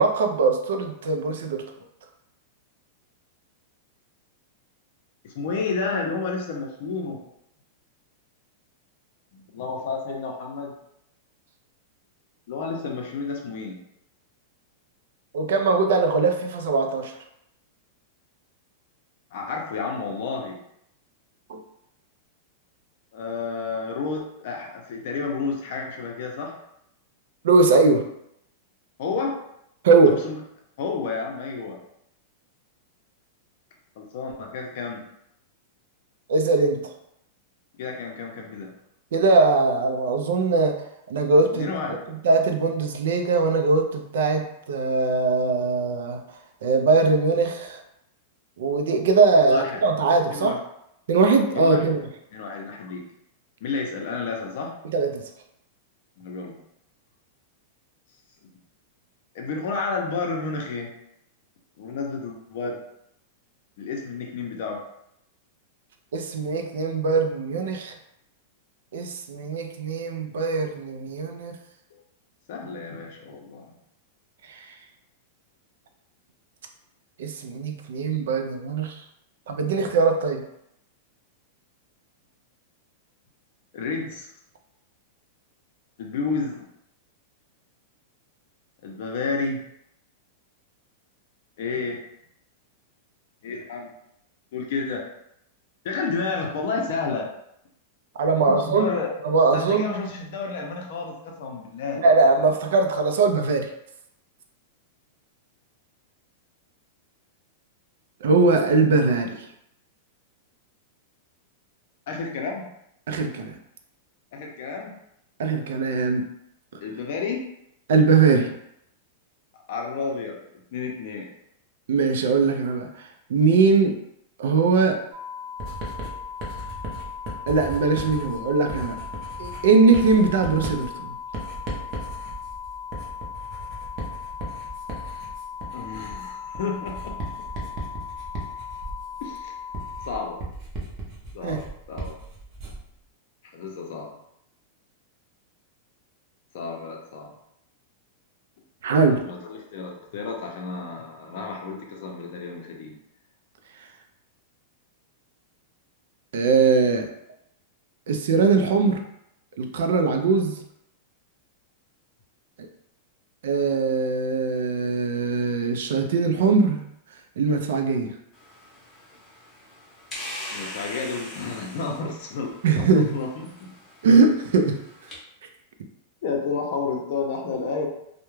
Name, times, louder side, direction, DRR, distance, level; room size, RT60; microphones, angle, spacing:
voice 1, 0.0-1.6 15.3-17.1 21.5-21.6 27.4-28.0 29.8-30.1 36.3-36.9 39.1-40.7 41.1-41.7 42.1-46.2 46.6-47.8 48.6-50.6 51.1-52.0 54.9-55.2 66.1-67.9 68.9-71.6 74.5-74.6 77.2-78.9 79.5-80.4 98.2-98.9 99.2-99.9 102.0-103.7 108.2-109.4 113.1-113.6 115.4-116.3 117.9-118.5 121.9-123.9 124.4-125.0 127.5-129.0 129.4-131.1 141.4-141.6 148.8-149.2 156.3-157.1 158.1-159.0 159.6-160.6 163.4-166.8 167.4-168.1 172.6-173.2 174.0-174.8, right 4 dB, 75° right, 5 dB, 0.4 m, -21 dB
voice 2, 5.2-7.2 9.3-10.7 12.5-13.8 19.3-20.6 23.1-26.6 29.0-29.4 30.1-30.4 30.8-31.8 34.0-35.0 37.8-38.7 41.4-42.0 49.5-49.8 50.3-50.6 51.5-51.8 52.3-53.0 53.6-54.7 56.2-56.6 59.3-60.9 61.8-62.8 63.8-64.8 71.9-72.0 72.5-73.7 83.7-84.3 86.0-86.7 88.8-89.6 91.6-92.0 93.4-93.9 94.5-95.0 95.8-97.3 98.5-99.1 99.5-102.0 112.1-112.7 114.3-114.9 116.8-117.4 119.7-120.4 120.7-121.3 135.7-137.2 139.2-139.5 140.1-140.4 141.3-142.2 143.5-144.1 146.5-147.3 149.1-153.0 170.5-172.5 173.0-173.8 176.2-177.9, left 4 dB, 55° left, 1 dB, 0.5 m, -31 dB
sound 1, 125.1-140.1, left 7 dB, 45° right, 1.0 m, -38 dB
Writing, 125.6-142.9, right 2 dB, 25° right, 0.6 m, -37 dB
sound 2, 168.3-175.2, left 1 dB, 10° left, 0.7 m, -41 dB
2.3 x 2.1 x 3.0 m, 0.78 s
supercardioid pair, 170°, 0 cm